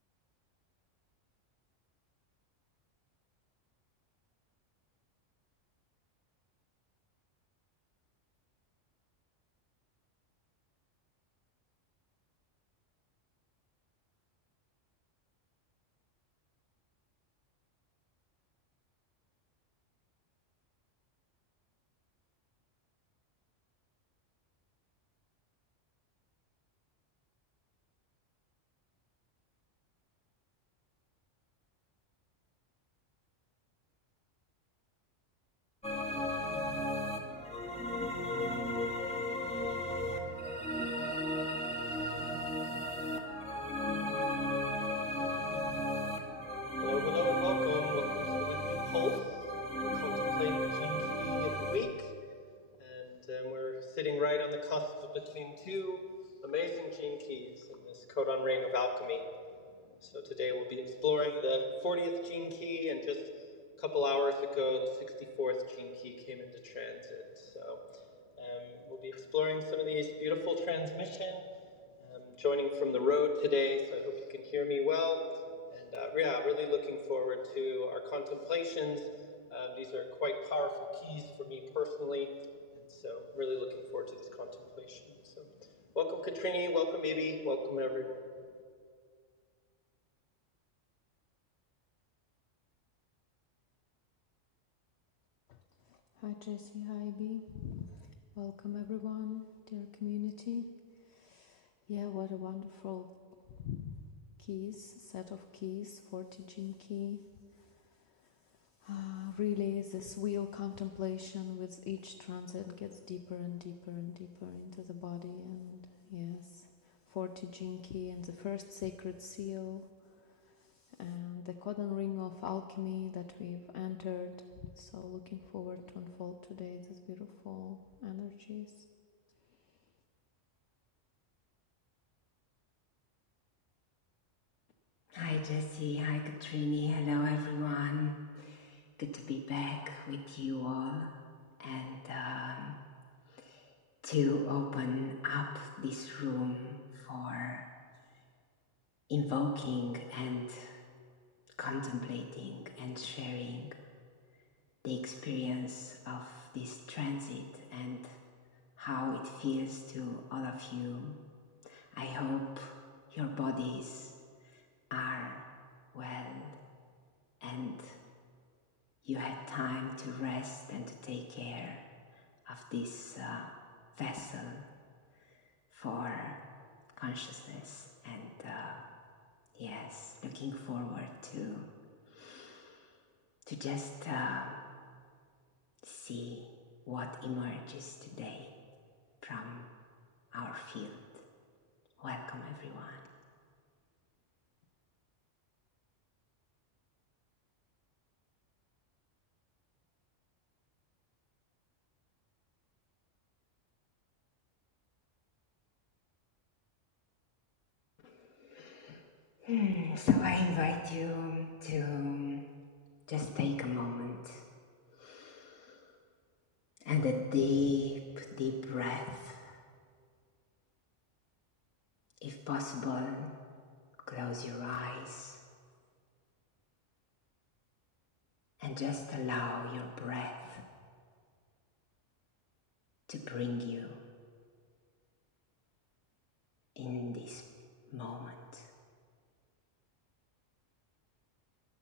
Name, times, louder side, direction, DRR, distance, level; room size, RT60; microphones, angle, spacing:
sound 1, 35.8-51.8, left 1 dB, 5° left, 1.2 m, -35 dB
voice 1, 46.8-49.4 49.7-52.1 52.8-54.9 55.3-56.0 56.4-59.2 60.0-63.2 63.8-65.0 65.4-67.8 68.4-71.4 72.0-75.2 75.7-79.1 79.5-82.3 82.9-84.5 84.8-85.4 85.9-88.2, left 3 dB, 40° left, 1 dB, 0.9 m, -34 dB
voice 2, 95.9-100.7 101.0-103.1 103.6-104.0 104.4-107.3 107.5-124.3 124.6-128.8, left 10 dB, 65° left, 6 dB, 0.8 m, -41 dB
voice 3, 135.1-141.2 141.6-142.8 143.3-143.8 144.0-147.7 148.1-148.2 149.1-150.9 151.5-153.8 154.8-158.2 158.8-161.2 161.6-162.7 163.1-164.1 164.4-164.7 164.9-165.5 165.9-166.6 167.4-168.0 169.0-171.8 172.1-173.5 173.9-174.7 175.1-176.4 177.0-178.8 179.5-181.7 182.1-183.0 183.5-184.6 185.8-186.5 186.9-188.5 189.2-189.7 190.3-191.2 192.0-193.1 208.0-209.1 209.4-212.5 213.1-214.5 214.9-216.0 216.8-219.7 222.2-223.3 224.0-225.4 228.6-230.6 233.1-234.1 236.8-237.4 237.9-238.7, left 5 dB, 90° left, 2 dB, 1.2 m, -37 dB
11.5 x 11.0 x 7.1 m, 2.1 s
omnidirectional pair, 1.3 m